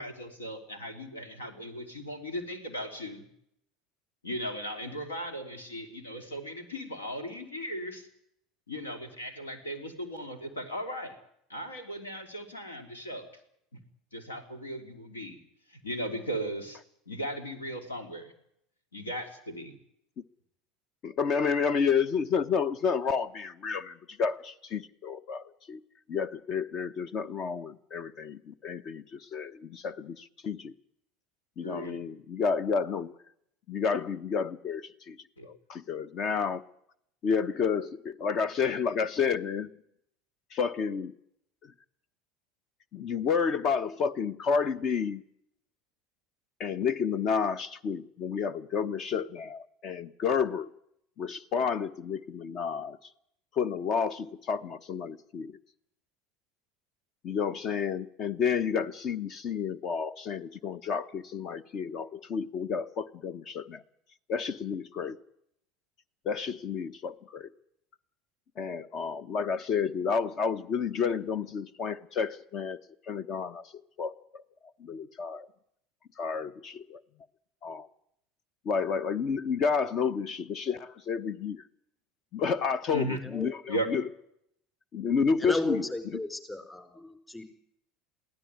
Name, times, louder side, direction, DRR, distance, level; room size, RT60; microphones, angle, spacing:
voice 1, 0.0-3.2 4.2-8.1 8.7-11.2 11.5-13.3 14.1-15.4 15.7-16.8 17.1-18.3 18.9-19.7 31.6-32.0 35.4-35.5 82.9-83.2 83.7-83.9, equal, 85° left, 8 dB, 3.2 m, -37 dB
voice 2, 21.0-25.8 26.1-30.7 31.6-33.1 33.7-35.2 35.4-36.6 37.2-39.7 40.5-41.1 42.9-45.2 46.6-50.7 51.2-53.0 53.6-55.5 57.2-63.8 64.3-65.2 66.2-67.5 68.6-72.8 73.1-73.6 74.0-74.1 74.8-75.5 76.2-77.0 77.6-77.9 78.6-81.6 82.3-84.0 84.9-86.2, left 6 dB, 45° left, 17 dB, 0.9 m, -30 dB
voice 3, 85.4-87.4, left 1 dB, 15° left, 8 dB, 4.8 m, -34 dB
22.5 x 16.0 x 9.5 m, 0.75 s
hypercardioid pair, 75°, 0 cm